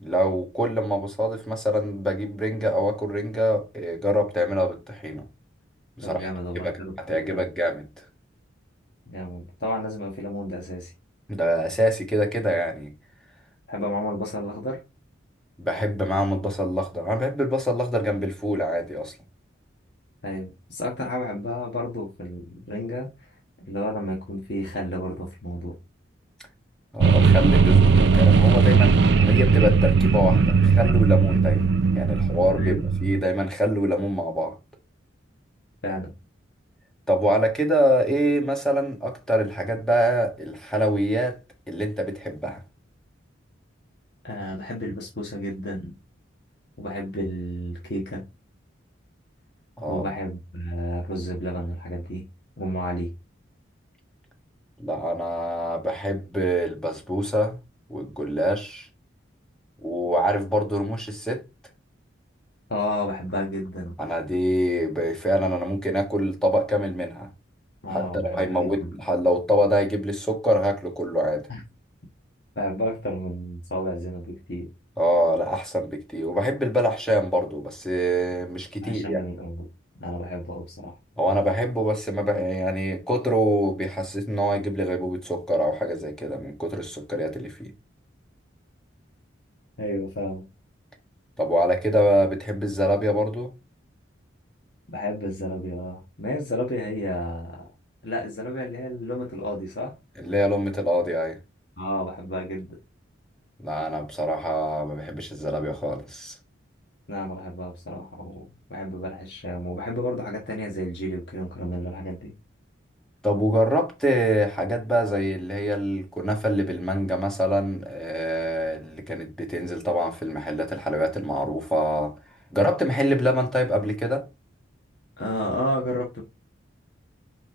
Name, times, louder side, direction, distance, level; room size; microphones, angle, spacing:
voice 1, 0.0-5.2 6.0-6.3 6.6-7.8 11.3-12.9 15.6-19.1 26.9-32.8 33.0-34.5 37.1-41.3 41.7-42.6 49.8-50.0 54.8-57.6 57.9-58.9 59.8-61.4 64.0-67.3 67.9-71.5 75.0-79.2 81.2-87.7 91.4-93.5 100.2-101.4 103.6-106.3 113.2-122.1 122.5-124.2, equal, 5° left, 1.4 m, -25 dB
voice 2, 6.0-7.5 9.1-10.9 13.7-14.8 20.2-23.3 23.7-25.7 32.6-32.8 35.8-36.1 44.2-45.9 46.8-48.2 49.9-52.3 52.6-53.1 62.7-64.0 67.8-69.0 71.5-71.6 72.5-74.7 78.8-79.7 80.0-81.0 89.8-90.4 94.9-97.7 98.0-99.9 101.8-102.8 107.1-108.4 108.7-112.3 125.2-126.2, equal, 55° left, 1.4 m, -31 dB
sound 1, 27.0-33.2, right 5 dB, 60° right, 0.5 m, -18 dB
5.5 x 5.3 x 3.6 m
head